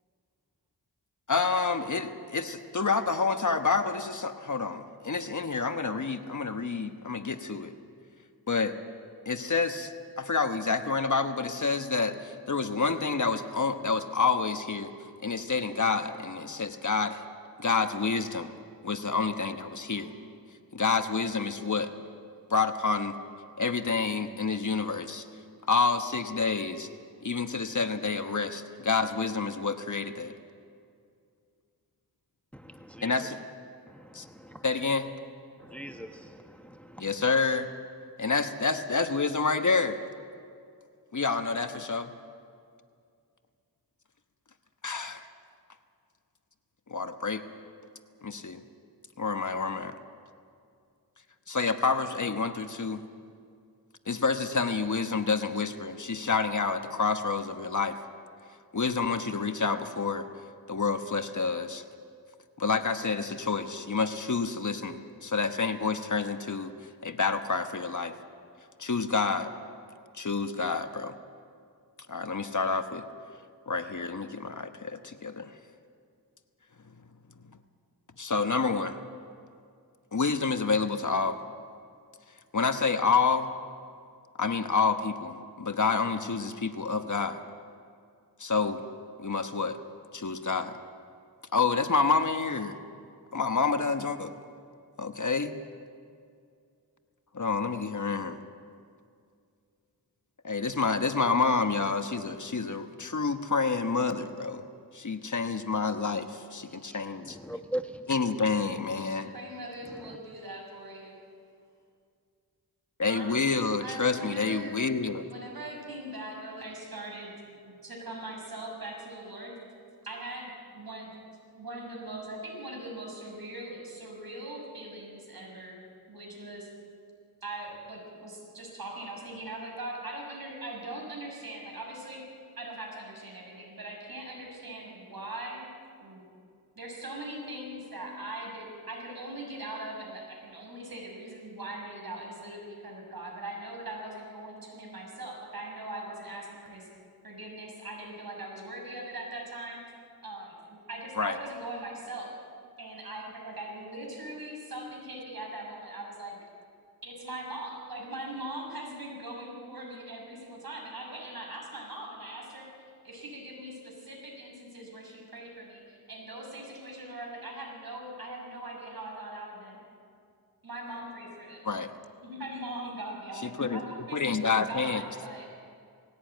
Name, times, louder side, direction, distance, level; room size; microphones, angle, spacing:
voice 1, 1.3-7.7 8.5-8.8 9.3-9.9 10.2-14.9 15.2-17.2 17.6-18.5 18.8-20.1 20.7-21.9 22.5-23.1 23.6-25.3 25.7-26.9 27.2-30.3 33.0-33.4 34.1-34.3 34.6-35.1 37.0-37.7 38.2-40.0 41.1-42.1 44.8-45.3 46.9-47.4 48.2-48.6 49.2-50.0 51.5-53.0 54.1-58.0 58.7-60.3 60.7-61.8 62.6-66.7 67.0-68.1 68.8-69.5 70.1-71.2 72.1-73.0 73.7-75.5 78.2-79.0 80.1-81.4 82.5-83.5 84.4-87.4 88.4-88.8 89.2-89.8 90.1-90.8 91.5-92.8 93.3-94.3 95.0-95.5 97.3-98.4 100.4-104.6 104.9-107.4 108.1-109.3 113.0-115.2 151.1-151.4 171.6-171.9 173.3-175.0, left 4 dB, 50° left, 1.2 m, -28 dB
voice 2, 32.5-33.1 33.9-34.6 35.6-37.2 106.7-108.3 109.8-110.2, right 1 dB, 5° left, 1.2 m, -41 dB
voice 3, 109.2-111.2 113.1-114.7 115.2-117.3 117.6-119.5 120.0-121.1 121.5-125.8 126.1-126.7 127.4-132.2 132.6-135.7 136.0-136.2 136.8-146.8 147.2-149.8 150.2-152.3 152.8-156.4 157.0-162.6 163.0-169.8 170.6-171.6 172.2-175.5, right 1 dB, 70° right, 6.7 m, -41 dB
19.5 x 17.0 x 9.2 m
wide cardioid pair, 55°, 37 cm